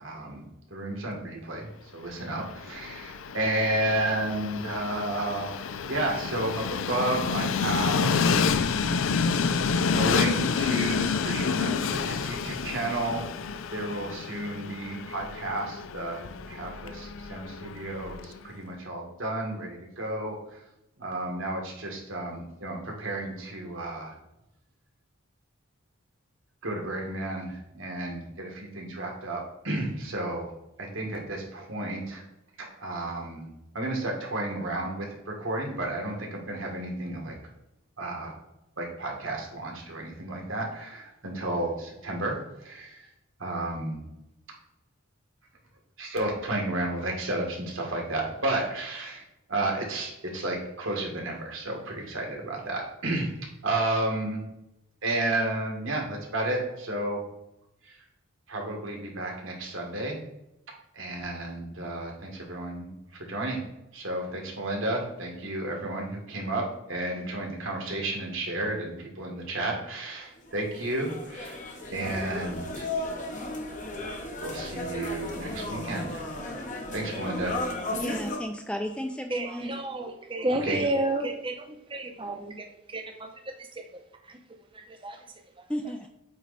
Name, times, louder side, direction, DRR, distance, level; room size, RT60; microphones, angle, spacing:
voice 1, 0.0-0.5 0.7-1.7 1.9-5.5 5.9-8.2 8.7-8.8 9.9-13.3 13.7-20.6 21.0-24.1 26.6-30.5 30.8-32.2 32.6-33.5 33.7-37.4 38.0-38.4 38.8-43.1 43.4-44.0 46.0-49.2 49.5-53.3 53.6-54.4 55.0-57.2 57.8-58.0 58.5-60.2 60.9-63.6 63.9-71.6 71.9-72.9 74.4-76.2 76.9-77.6 80.6-80.8, right 2 dB, 70° right, 0 dB, 1.8 m, -32 dB
Train, 2.3-18.4, left 5 dB, 70° left, 0.4 m, -29 dB
sound 1, 70.4-78.4, left 1 dB, 35° left, 1.0 m, -35 dB
voice 2, 77.9-79.8 85.7-86.1, equal, 5° left, 4 dB, 0.4 m, -33 dB
voice 3, 79.3-83.8 84.2-84.4 84.7-85.3 85.6-85.7, right 2 dB, 25° right, 4 dB, 0.8 m, -32 dB
8.5 x 3.2 x 4.0 m, 0.89 s
head